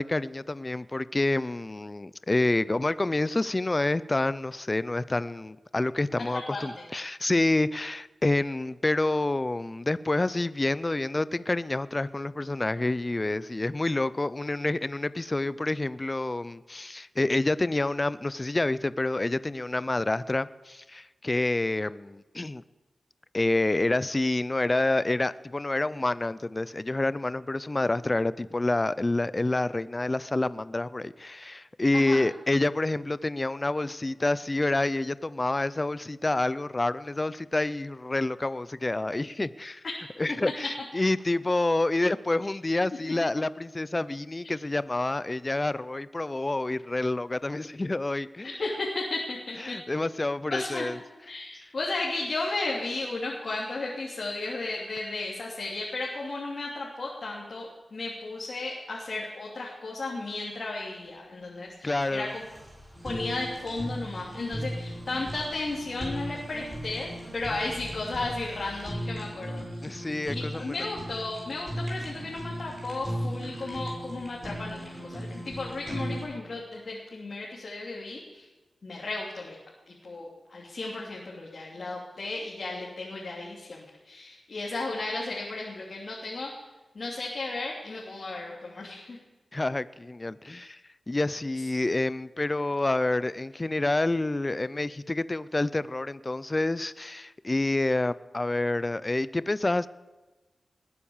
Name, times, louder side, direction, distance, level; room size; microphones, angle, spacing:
voice 1, 0.0-22.6 23.3-39.8 40.2-48.5 49.6-51.0 61.8-62.3 69.8-70.7 89.5-90.8 91.1-99.9, left 2 dB, 30° left, 0.5 m, -28 dB
voice 2, 6.2-6.8 31.9-32.2 44.4-44.5 48.6-49.8 50.5-50.9 51.3-62.5 63.0-70.0 70.3-78.5 78.8-79.5 79.9-86.5 86.9-89.2, left 2 dB, 60° left, 3.1 m, -34 dB
Car / Engine starting / Idling, 61.1-68.9, right 1 dB, 5° right, 7.1 m, -51 dB
Fire, 62.9-76.2, equal, 25° right, 6.6 m, -37 dB
20.5 x 9.5 x 7.2 m
wide cardioid pair, 70°, 0 cm